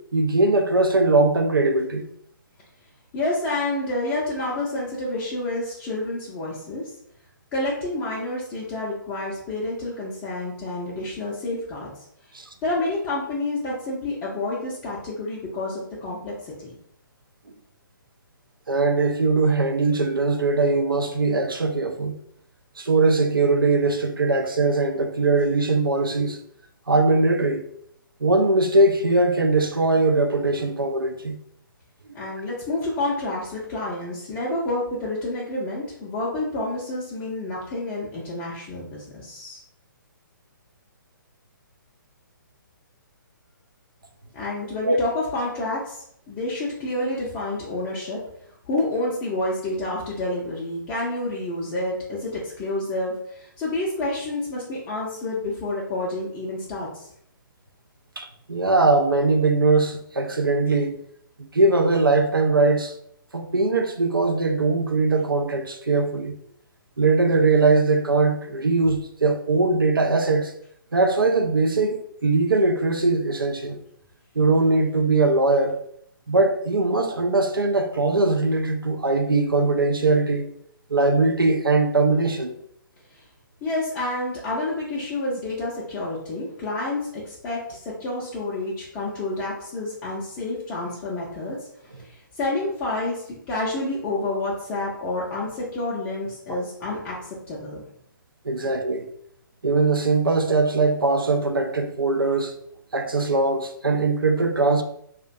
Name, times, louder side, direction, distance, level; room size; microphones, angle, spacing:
voice 1, 0.1-2.1 12.3-12.5 18.7-22.1 22.8-26.4 26.9-27.6 28.2-31.4 44.8-45.0 58.2-61.0 61.5-62.9 63.3-66.3 67.0-70.5 70.9-73.8 74.4-75.8 76.3-80.5 80.9-82.5 96.5-96.6 98.4-99.1 99.6-102.5 102.9-104.8, right 3 dB, 85° right, 0.4 m, -21 dB
voice 2, 3.1-6.9 7.5-11.9 12.6-16.7 32.1-39.6 44.3-48.2 48.6-57.1 83.1-83.2 83.6-91.6 92.0-97.8 98.6-98.7, left 2 dB, 20° left, 0.4 m, -29 dB
2.4 x 2.1 x 2.4 m
figure-of-eight pair, 130°, 11 cm